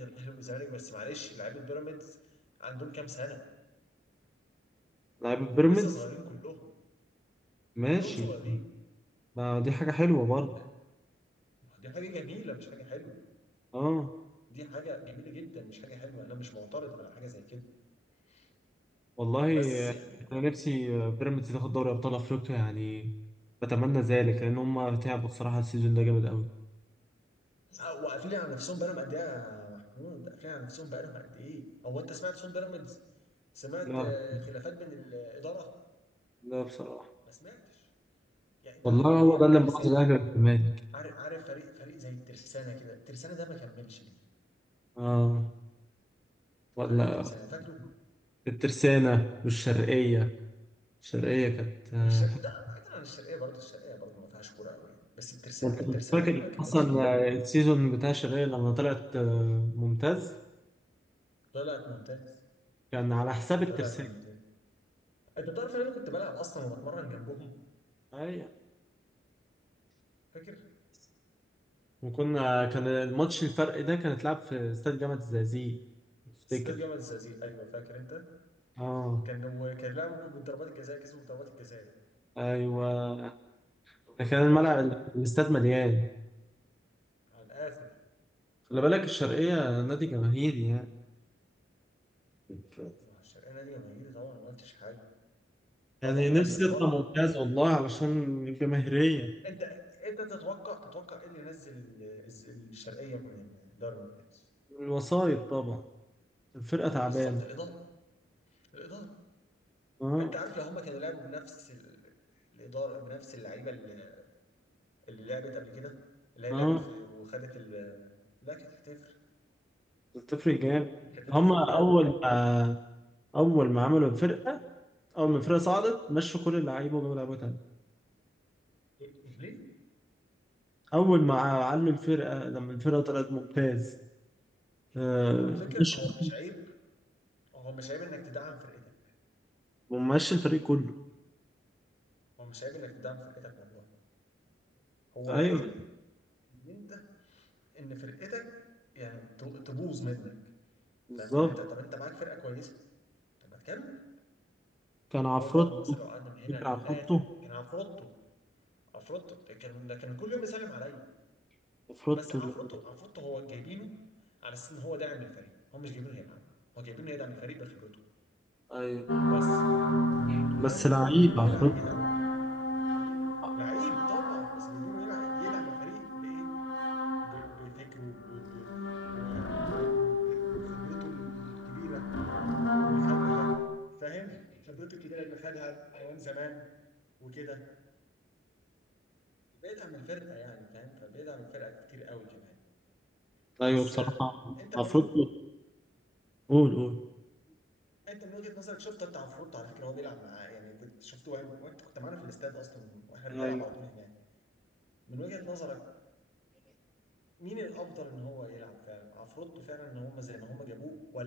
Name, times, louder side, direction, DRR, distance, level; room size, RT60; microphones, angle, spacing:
voice 1, 0.0-2.2 2.6-3.4 5.7-6.7 7.8-8.7 10.6-10.7 11.7-13.1 14.5-17.7 18.3-18.5 19.5-20.5 27.7-33.0 33.5-35.7 37.2-37.8 38.6-39.5 39.8-40.0 40.9-44.2 46.8-47.8 52.0-57.1 61.5-62.3 63.7-64.4 65.4-67.5 70.3-70.6 76.5-78.3 79.2-81.9 84.5-84.8 87.3-87.9 93.0-95.0 96.0-97.0 99.4-104.4 107.0-107.7 108.7-109.1 110.2-112.0 112.5-114.3 115.1-116.0 116.4-119.1 121.0-121.9 129.0-129.7 135.4-136.6 137.5-138.8 142.4-143.8 145.1-145.8 146.6-147.5 147.7-148.5 148.9-150.3 151.1-152.7 153.4-154.0 155.4-157.0 157.4-158.1 158.9-161.0 162.1-164.0 164.4-166.4 166.7-167.9 169.3-169.6 170.6-172.1 172.9-173.3 173.5-176.5 177.2-178.7 179.1-182.1 182.8-183.5 184.0-186.6 187.2-187.7 189.6-192.6 193.7-194.2 194.6-195.0 198.1-204.1 205.1-205.8 207.4-211.2, left 1 dB, 35° left, 10 dB, 4.9 m, -42 dB
voice 2, 5.2-5.9 7.8-8.6 9.4-10.5 13.7-14.1 19.2-19.9 20.3-23.1 23.6-26.5 33.9-34.1 36.4-37.1 38.8-40.7 45.0-45.5 46.8-47.4 48.5-50.3 51.0-52.3 55.6-60.3 62.9-64.1 68.1-68.5 72.0-75.8 76.5-76.7 78.8-79.3 82.4-83.3 84.2-86.0 88.7-90.9 92.5-93.0 96.0-99.3 104.7-105.8 106.5-107.4 110.0-110.3 116.5-116.8 120.3-120.9 121.3-122.8 123.3-124.6 125.1-127.6 130.9-133.9 134.9-136.0 136.2-136.3 139.9-140.9 145.3-145.7 151.1-151.6 155.1-155.7 156.5-157.2 162.0-162.5 168.7-169.1 170.3-171.8 173.4-173.6 193.6-195.3 196.5-197.0 203.3-203.6, equal, ahead, 6 dB, 1.2 m, -27 dB
sound 1, 169.1-177.7 178.0-183.6, left 1 dB, 80° left, 6.8 m, -31 dB
30.0 x 29.5 x 6.0 m, 0.94 s
head